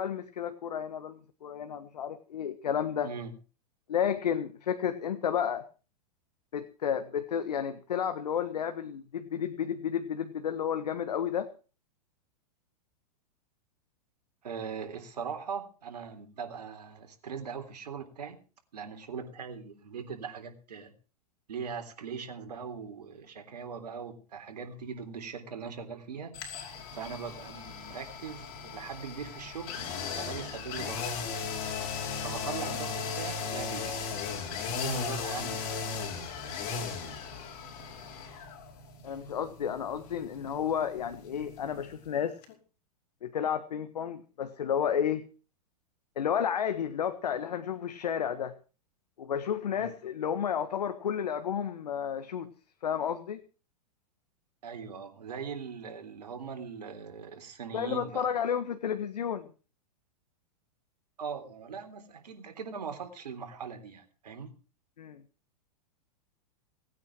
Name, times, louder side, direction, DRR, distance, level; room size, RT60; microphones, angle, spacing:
voice 1, 0.0-3.1 3.9-5.6 6.5-11.5 39.0-42.4 43.2-45.2 46.1-48.5 49.2-52.5 52.8-53.4 57.7-59.5 65.0-65.2, left 8 dB, 85° left, 9 dB, 1.5 m, -32 dB
voice 2, 14.4-18.4 18.7-20.9 21.5-26.3 27.0-29.8 30.2-31.4 32.2-34.0 34.9-35.8 49.7-49.9 54.6-58.3 61.2-64.5, right 6 dB, 85° right, 6 dB, 3.6 m, -40 dB
sound 1, 26.3-42.1 42.4-42.5, left 5 dB, 50° left, 5.4 m, -37 dB
19.0 x 9.5 x 6.1 m, 0.37 s
hypercardioid pair, 120°, 20 cm